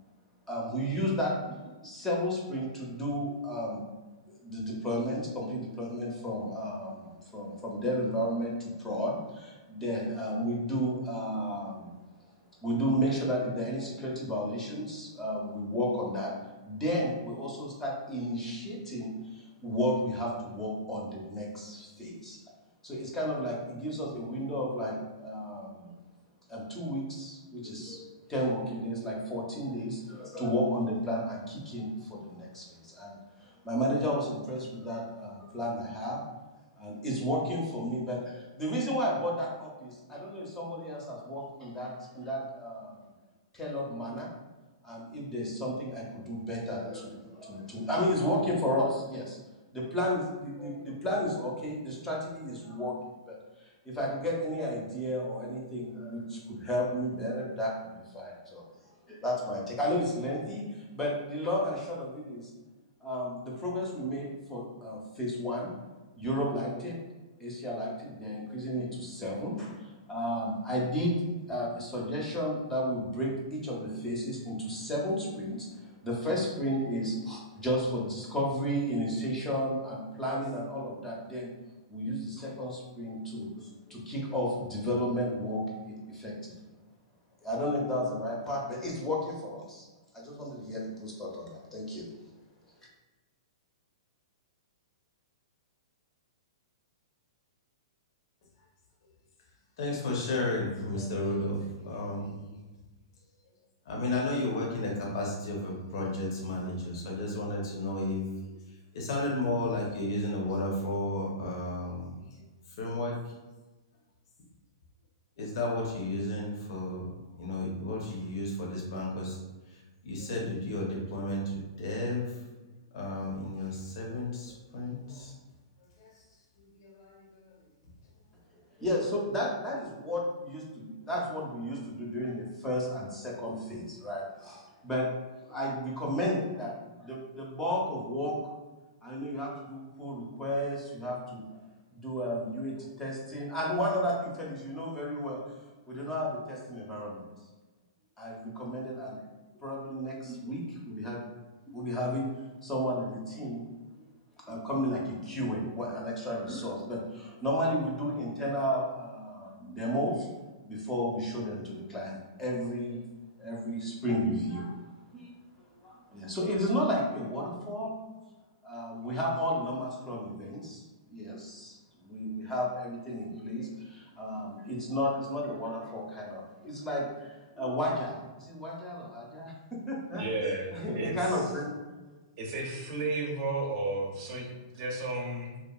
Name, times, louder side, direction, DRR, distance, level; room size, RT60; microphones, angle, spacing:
voice 1, 0.5-3.8 4.4-11.9 12.6-16.3 16.6-22.4 22.8-25.9 26.5-28.0 28.3-36.2 36.8-43.0 43.5-44.3 44.8-49.4 49.7-53.0 53.3-53.4 53.9-58.6 59.1-62.5 63.0-65.7 66.2-67.0 67.4-71.1 71.5-75.7 76.0-81.5 81.9-86.5 87.4-89.9 90.1-92.0 128.8-135.1 135.5-136.7 137.0-138.5 139.0-141.6 141.9-145.4 145.9-147.2 148.2-149.2 149.6-151.2 151.7-152.3 152.6-153.7 154.5-160.3 160.6-163.0 163.4-164.7 165.1-165.3 165.8-168.0 168.6-170.8 171.1-181.7, equal, 10° left, -3 dB, 0.6 m, -33 dB
voice 2, 99.8-102.5 103.8-113.3 115.4-117.1 117.4-119.4 119.6-122.4 122.9-125.4 126.0-126.2 126.6-127.6, left 2 dB, 60° left, -2 dB, 0.6 m, -33 dB
voice 3, 180.2-181.5 182.4-185.6, right 2 dB, 45° right, 0 dB, 0.6 m, -33 dB
2.8 x 2.3 x 2.3 m, 1.2 s
hypercardioid pair, 140°, 3 cm